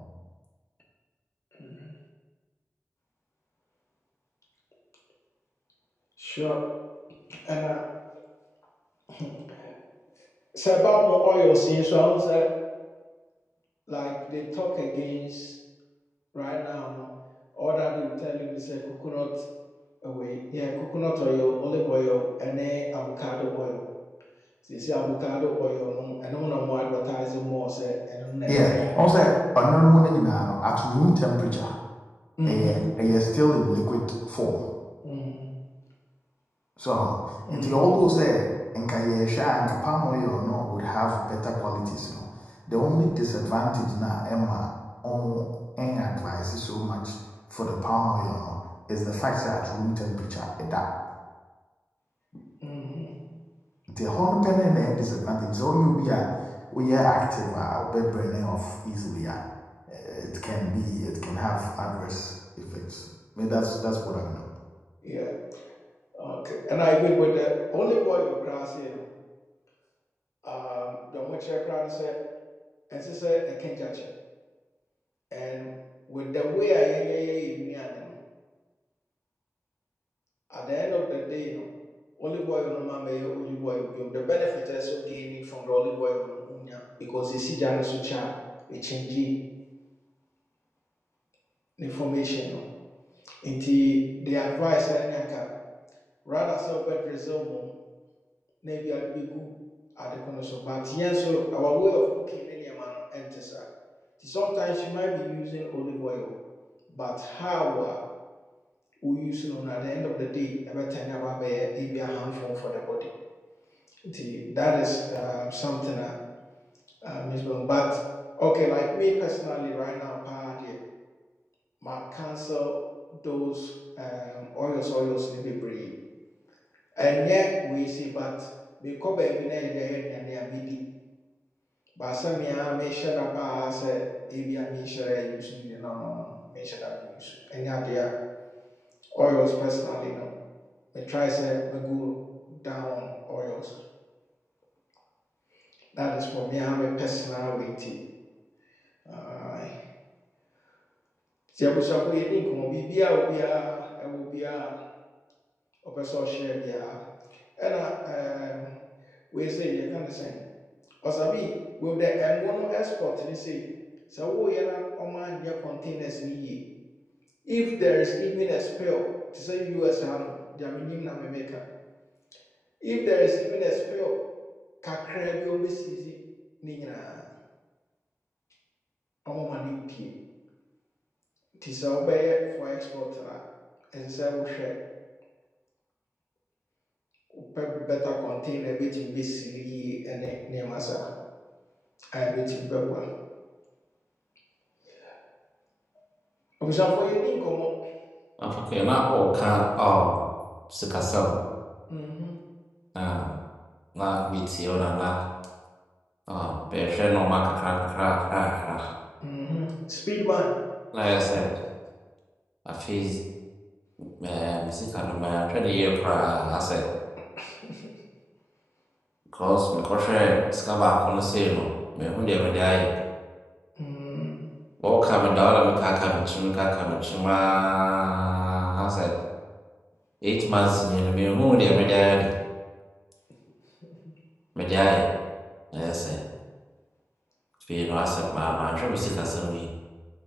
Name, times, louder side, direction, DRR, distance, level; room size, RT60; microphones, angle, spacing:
voice 1, 1.6-1.9 6.2-6.6 7.3-7.8 9.1-9.7 10.5-12.5 13.9-15.6 16.3-17.1 17.5-19.3 20.0-23.8 24.7-29.0 32.4-32.8 35.0-35.5 37.4-37.8 52.6-53.1 65.0-65.8 66.1-69.0 70.4-72.1 72.9-74.1 75.3-75.7 76.1-78.1 80.5-81.7 82.2-88.3 88.7-89.3 91.8-92.6 93.2-95.5 96.3-97.7 98.6-99.5 100.0-103.6 104.2-106.3 106.9-108.0 109.0-113.0 114.0-116.2 117.0-118.0 118.4-120.8 121.8-122.7 123.2-123.7 124.0-125.9 127.0-128.5 128.8-130.8 132.0-138.1 139.1-140.3 140.9-142.1 142.5-143.7 145.9-148.0 149.1-149.8 151.5-154.8 155.8-157.0 157.6-158.7 159.3-160.4 161.0-161.5 161.8-163.6 164.1-166.6 167.4-169.1 169.3-171.6 172.8-174.1 174.8-176.1 176.6-177.2 179.3-180.1 181.6-183.4 183.9-184.7 187.3-191.1 192.1-193.1 194.9-195.2 196.6-197.9 201.9-202.3 209.2-210.5 211.0-211.4 217.4-218.0 223.8-224.5 236.1-236.2, left 1 dB, 70° left, -3 dB, 0.7 m, -28 dB
voice 2, 28.5-31.7 32.5-34.7 36.8-38.5 38.7-42.2 42.7-44.7 45.0-45.4 45.8-47.1 47.5-48.5 48.9-50.9 54.0-56.3 56.7-59.4 59.9-62.3 62.7-63.0 63.4-64.4, equal, 25° left, -3 dB, 0.9 m, -25 dB
voice 3, 198.4-200.2 200.7-201.3 202.9-203.3 203.9-205.2 206.3-208.9 210.9-211.5 212.7-213.2 214.2-216.8 219.3-221.7 221.9-222.9 224.8-229.1 230.2-232.3 234.6-235.0 235.7-236.2 237.7-239.7, equal, ahead, -4 dB, 0.9 m, -24 dB
4.6 x 3.3 x 2.6 m, 1.3 s
wide cardioid pair, 45°, 5 cm